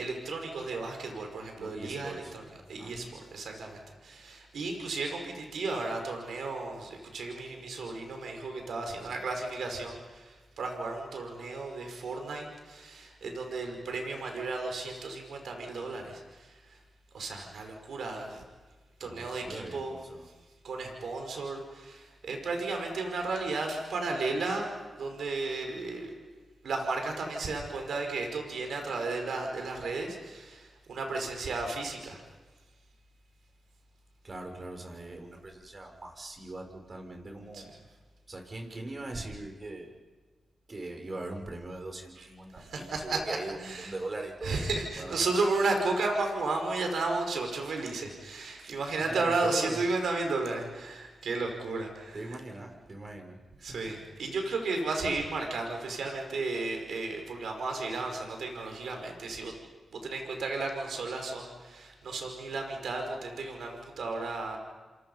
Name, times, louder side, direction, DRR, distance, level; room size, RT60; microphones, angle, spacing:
voice 1, 0.0-3.1 3.3-16.8 17.1-18.4 19.0-20.0 20.6-26.1 26.6-32.2 37.5-37.6 42.2-42.3 42.6-43.2 43.6-43.9 44.4-52.4 53.6-59.5 59.9-64.6, right 3 dB, 80° right, 4 dB, 5.3 m, -34 dB
voice 2, 1.6-2.3 2.8-3.2 19.0-20.3 34.2-37.7 38.3-39.9 40.7-44.6 45.0-45.2 49.1-49.8 52.1-53.4 53.7-53.9, right 2 dB, 45° right, 3 dB, 6.7 m, -41 dB
29.5 x 27.5 x 5.6 m, 1.3 s
cardioid pair, 55°, 0 cm